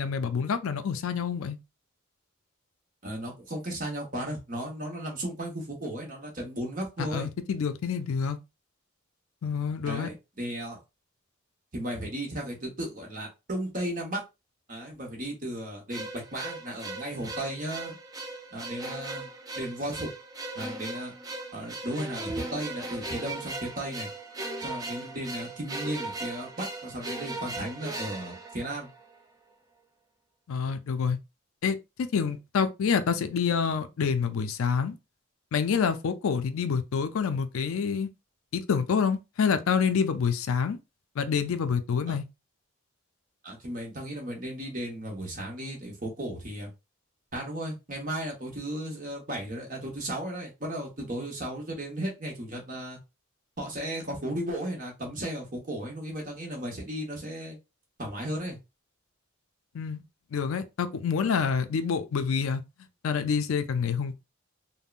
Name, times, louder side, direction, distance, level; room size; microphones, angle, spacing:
voice 1, 0.0-1.6 7.1-8.4 9.4-10.1 30.5-31.2 31.6-34.9 35.5-38.1 38.5-40.8 41.2-42.2 59.7-60.0 60.3-62.6 63.0-64.1, left 6 dB, 75° left, 0.4 m, -27 dB
voice 2, 3.0-7.3 9.8-10.8 11.7-14.2 14.7-18.0 18.5-19.2 19.5-20.1 20.5-21.1 21.5-24.1 24.6-28.9 42.1-42.2 43.4-46.7 47.3-53.0 53.6-57.6 58.0-58.6, right 1 dB, 40° right, 1.0 m, -35 dB
sound 1, 15.9-29.2, right 2 dB, 15° right, 0.4 m, -38 dB
3.5 x 2.1 x 2.4 m
head